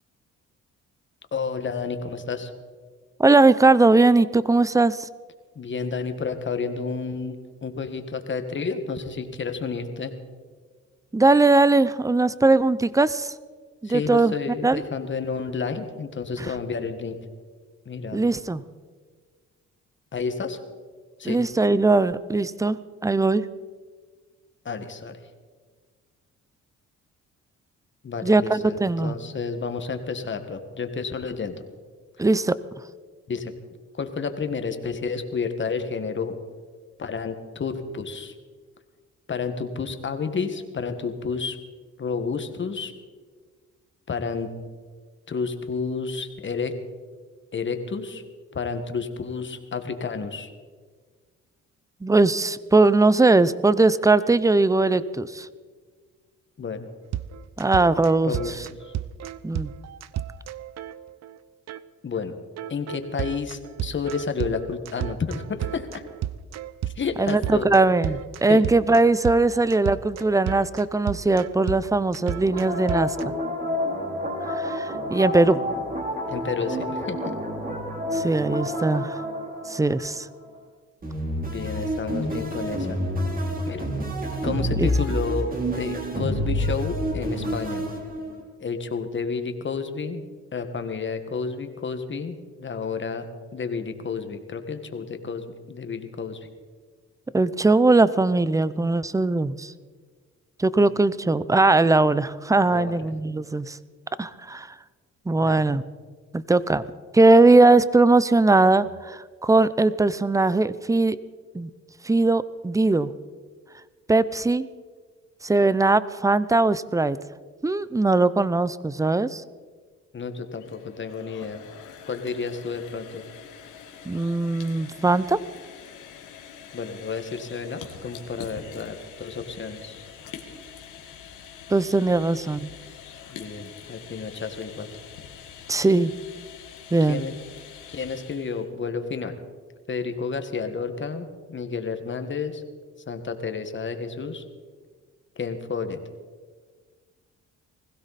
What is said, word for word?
Hola Dani, ¿cómo estás? Hola Ricardo, bien, ¿y tú cómo estás? Bien, Dani, por acá abriendo un, un jueguito acá de trivia. No sé si quieras unirte. Dale, dale, unas preguntitas de Sí, lo todo en estoy general. dejando en online, entonces te voy a enviar el link. Mira, Listo, ¿ahí estás? Sí. listo, ahí lo hablo, listo, ahí voy. Dale, sale. Vale, Ya acá listo. lo tengo. Entonces vamos a empezarlo. Yo empiezo leyendo. Listo. Dice, ¿cuál fue la primera especie descubierta del género Paranthropus? Paranthropus habilis, Paranthropus robustus, Paranthropus erec- erectus, Paranthropus africanus. Pues por, no sé, es por descarte yo digo Erectus. Bueno, Ah, robustos. robustus. Mm. Bueno, ¿en qué país sobresalió la cultura? Ah, no, perdón. Ahí me Hasta toca a mí. ¿En qué país sobresalió la cultura Nazca conocida por las famosas líneas de Nazca? Y en Perú. en Perú, sí. Sí, ahí está. Sí es. Bien, estamos bien con esa. Mira, ¿cómo se Listo. tituló The Cosby Show en España? El show de Billy Cosby, la familia de Cosby, Cosby, la hora de Billy Cosby. Creo que el show de Cosby, de Billy Cosby. ¿El show o la familia? Con esos dos. Yo creo que el show. Ah, la hora. Ay, de Ahora, los dos. Bueno, me toca. ¿Qué bebida es promocionada con el personaje Fi- Fido Dido? ¿Pepsi, Seven Up, Fanta o Sprite? Mm, no lo conozco, ¿sabes? no, yo tampoco tengo ni idea. ¿Cuál dirías tú de pronto? Mm, ¿Fanta? Bueno, voy a decir Seven Up como para ver las dos opciones. Pues tenía razón. Bien, al pinochazo igual. Sí, ¿Quién, bien. quién escribió Vuelo Final? Federico García Lorca, Miguel Hernández, Santa Teresa de Jesús, Ken Follett.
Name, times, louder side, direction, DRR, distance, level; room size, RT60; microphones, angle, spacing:
voice 1, 1.3-2.5 5.5-7.4 7.6-10.1 13.8-17.2 17.8-18.2 20.1-20.6 21.2-21.4 24.6-25.2 28.0-31.6 33.3-33.5 33.9-36.4 37.0-38.3 39.3-41.6 42.0-42.9 44.1-44.5 45.3-46.7 47.5-48.2 48.5-50.5 56.6-56.9 58.2-58.9 62.0-62.3 62.7-66.0 66.9-67.7 68.5-68.6 76.3-77.2 81.4-83.0 83.6-83.8 84.4-87.9 88.6-90.2 90.5-93.3 93.5-96.5 102.7-103.1 105.3-105.8 120.1-121.6 122.0-123.2 126.7-130.0 133.3-134.9 137.0-137.3 137.9-139.3 139.9-142.6 143.1-144.4 145.3-146.0, left 5 dB, 40° left, 8 dB, 1.7 m, -31 dB
voice 2, 3.2-5.1 11.1-13.3 13.8-14.3 14.6-14.8 18.1-18.6 21.2-22.8 23.0-23.4 28.2-29.2 32.2-32.6 52.0-55.5 57.6-58.3 59.4-59.7 67.2-73.2 74.5-75.6 78.1-79.2 79.7-80.3 84.8-84.9 97.3-99.7 100.6-103.8 104.2-104.7 105.3-105.8 106.3-106.8 107.1-111.2 111.5-111.7 112.0-113.1 114.1-114.7 115.4-117.2 117.6-119.4 124.1-125.4 131.7-132.7 135.7-136.1 136.9-137.2, right 3 dB, 10° right, 17 dB, 0.6 m, -20 dB
Stop drugs music, 57.1-61.4 61.7-61.8 62.1-62.2 62.6-73.2, right 11 dB, 60° right, 0.7 m, -33 dB
sound 1, 72.3-80.5 81.0-88.4, equal, 30° right, 3.3 m, -29 dB
sound 2, 120.5-138.7, left 8 dB, 85° left, 1.9 m, -44 dB
21.0 x 16.0 x 4.2 m, 1.5 s
cardioid pair, 90°, 30 cm